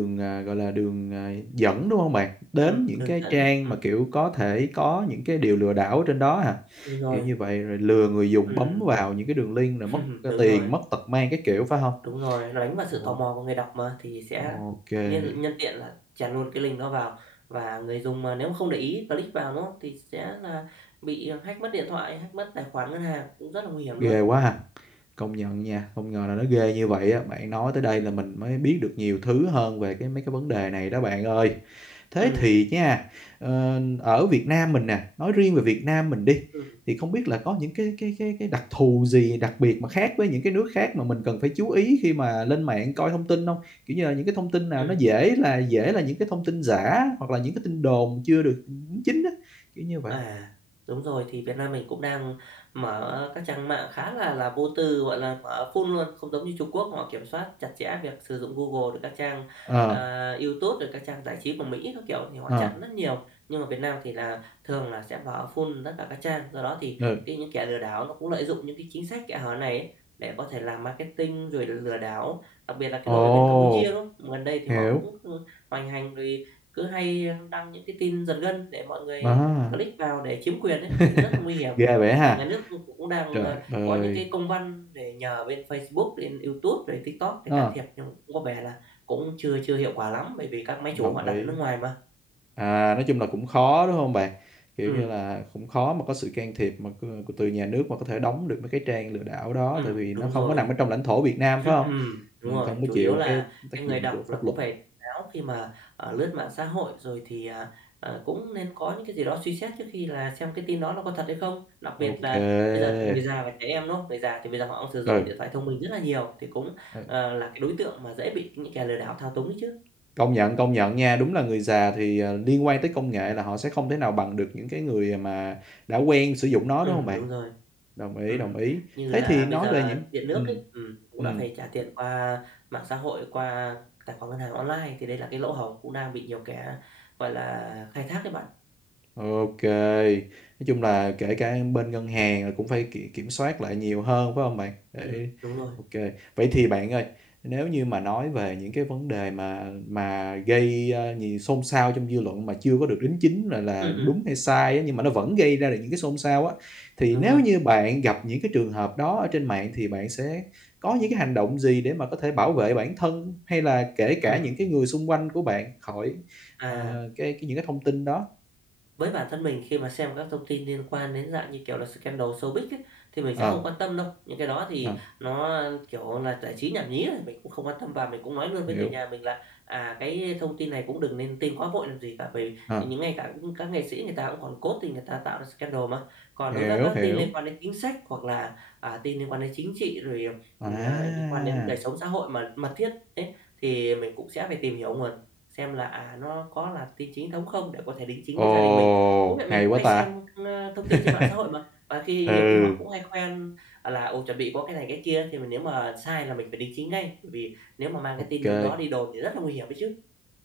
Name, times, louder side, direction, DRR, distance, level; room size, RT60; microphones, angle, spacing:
voice 1, 0.0-10.8 11.1-12.0 13.0-13.1 14.4-15.3 24.0-24.5 25.2-36.4 36.9-50.2 59.7-60.0 62.5-62.7 67.0-67.2 73.1-73.8 74.7-75.0 79.2-79.7 80.9-81.1 81.8-82.4 83.3-84.2 87.5-87.7 91.0-91.5 92.6-94.3 94.8-101.9 102.5-103.4 103.9-104.5 112.0-113.2 115.1-115.2 116.9-117.0 120.2-127.2 128.0-128.8 129.1-130.0 130.3-130.6 131.2-131.4 139.2-145.3 145.9-147.1 147.4-168.2 173.4-173.6 174.8-175.0 178.7-178.9 182.7-182.9 186.5-187.3 190.6-191.7 198.4-200.1 200.9-201.3 202.3-202.8 208.4-208.7, right 1 dB, ahead, 5 dB, 0.7 m, -24 dB
voice 2, 2.6-3.7 6.9-7.3 8.5-8.9 9.9-10.7 12.0-14.6 15.0-24.1 32.2-32.5 36.5-36.6 44.8-45.0 50.1-50.5 50.9-63.2 63.5-69.8 70.2-79.4 79.7-81.8 82.2-82.6 83.0-83.6 83.9-91.9 94.8-95.1 99.7-100.7 101.6-102.2 102.4-104.7 105.0-112.4 112.7-119.7 126.8-127.5 128.3-138.4 145.0-145.8 153.8-154.1 157.1-157.4 164.2-164.5 166.6-167.0 169.0-190.3 190.7-192.9 193.2-193.3 193.6-195.2 195.6-198.9 199.3-201.6 201.9-209.9, right 4 dB, 65° right, 1 dB, 1.7 m, -31 dB
4.2 x 4.2 x 5.6 m, 0.33 s
cardioid pair, 90°, 20 cm